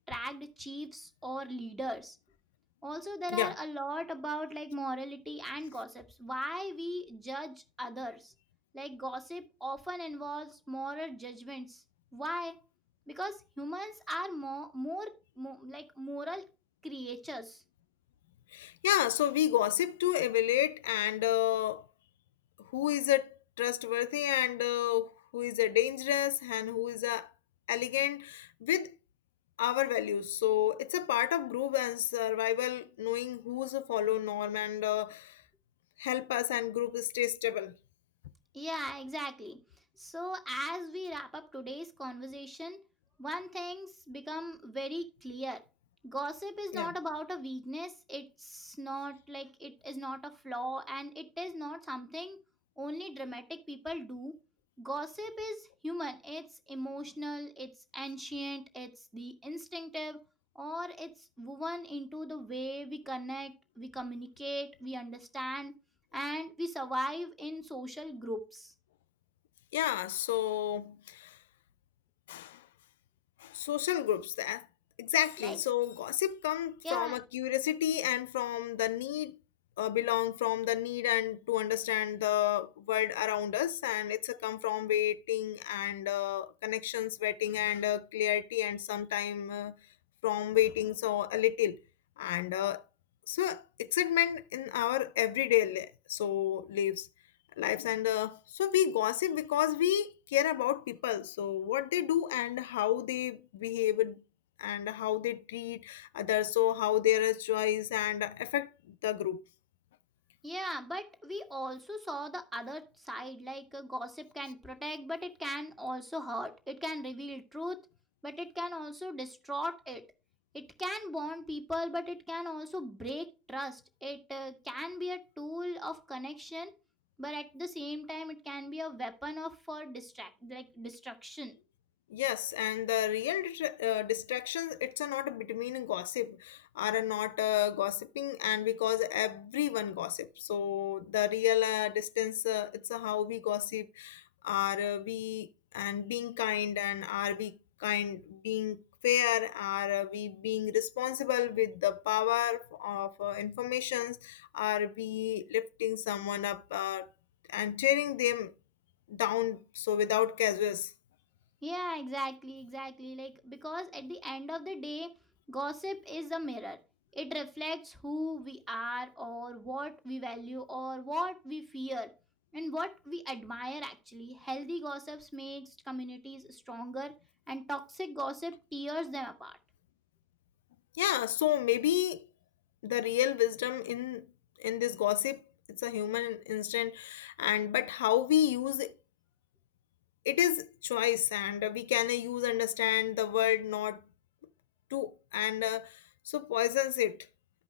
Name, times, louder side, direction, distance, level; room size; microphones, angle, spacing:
voice 1, 0.1-2.2 2.8-8.3 8.7-11.8 12.1-12.6 13.1-16.4 16.8-17.6 38.5-39.6 40.0-42.8 43.2-45.6 46.0-52.4 52.8-54.3 54.8-60.2 60.6-65.7 66.1-68.7 75.4-75.6 76.8-77.2 110.4-117.8 118.2-120.0 120.5-126.7 127.2-131.5 161.6-165.1 165.5-166.8 167.1-172.1 172.5-177.1 177.5-179.5, equal, 10° right, 1.8 m, -39 dB
voice 2, 18.5-21.8 22.6-23.3 23.6-27.3 27.7-28.9 29.6-35.4 36.0-37.7 46.7-46.9 69.7-71.4 72.3-72.6 73.4-74.7 75.0-79.4 79.8-89.8 90.2-91.8 92.2-92.8 93.3-97.1 97.6-104.2 104.6-109.4 132.1-145.5 145.7-147.5 147.8-157.1 157.5-158.5 159.1-160.9 181.0-182.2 182.8-184.2 184.6-185.4 185.8-188.9 190.3-194.0 194.9-196.0 196.3-197.2, left 13 dB, 80° left, 0.3 m, -30 dB
13.0 x 5.3 x 3.2 m
hypercardioid pair, 70°, 0 cm